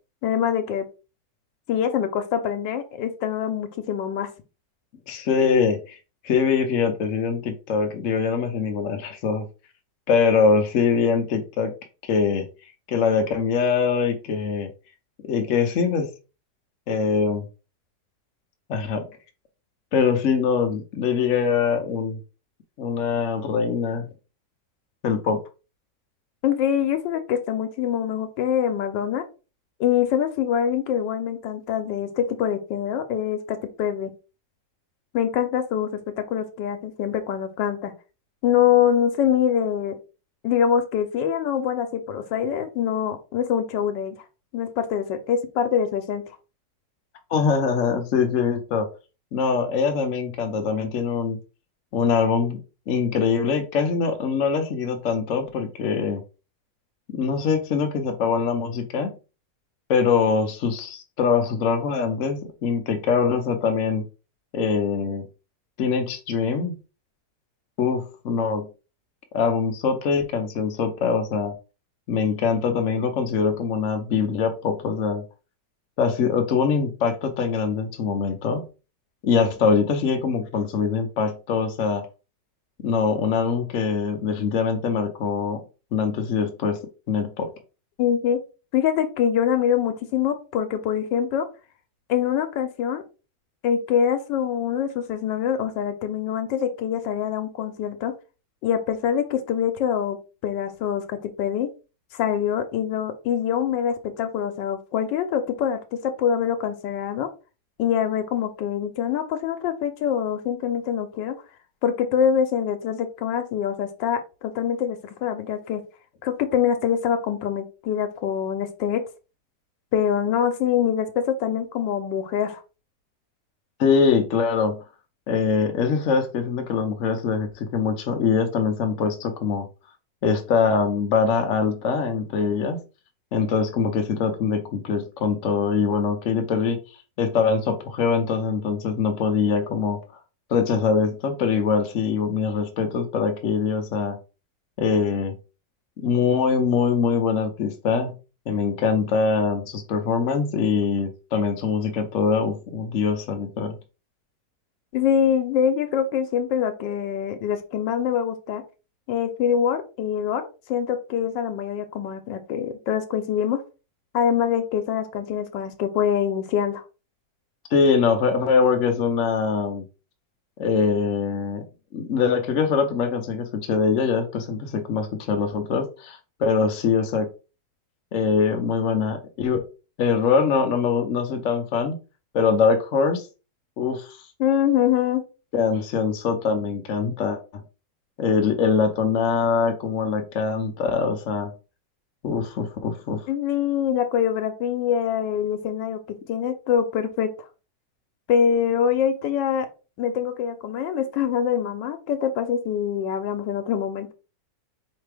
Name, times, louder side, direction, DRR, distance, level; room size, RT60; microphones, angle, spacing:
voice 1, 0.2-0.8 1.7-4.3 26.4-29.2 29.8-34.1 35.1-35.9 36.2-37.9 38.4-39.9 40.4-44.2 44.5-46.2 88.0-88.4 88.7-91.4 92.1-93.0 93.6-98.1 98.6-100.2 100.4-101.7 102.1-107.3 107.8-111.4 111.8-115.8 116.2-119.0 119.9-122.6 154.9-158.6 159.1-160.4 160.7-163.6 164.1-166.8 184.4-185.2 193.3-196.0 196.3-197.5 198.3-199.7 200.0-204.1, left 8 dB, 90° left, 6 dB, 1.3 m, -24 dB
voice 2, 5.1-6.0 6.2-9.5 10.1-11.7 12.0-12.4 12.9-14.7 15.2-16.1 16.9-17.5 18.7-19.0 19.9-22.2 22.8-24.1 25.0-25.4 47.3-48.9 49.3-51.4 51.9-52.6 52.9-56.2 57.1-59.1 59.9-64.1 64.5-65.2 65.8-66.7 67.8-68.7 69.3-71.5 72.1-75.2 76.0-78.6 79.2-82.1 82.8-85.6 85.9-86.8 87.1-87.5 123.8-124.8 125.3-129.7 130.2-132.8 133.3-136.8 137.2-140.0 140.5-144.2 144.8-145.3 146.0-148.1 148.5-153.7 167.7-169.8 170.6-171.6 171.9-177.3 178.1-179.6 180.0-182.0 182.3-183.3 183.8-184.2 185.5-187.4 188.2-191.5 192.2-193.2, left 5 dB, 60° left, 5 dB, 0.8 m, -23 dB
4.4 x 3.3 x 3.3 m, 0.32 s
omnidirectional pair, 1.9 m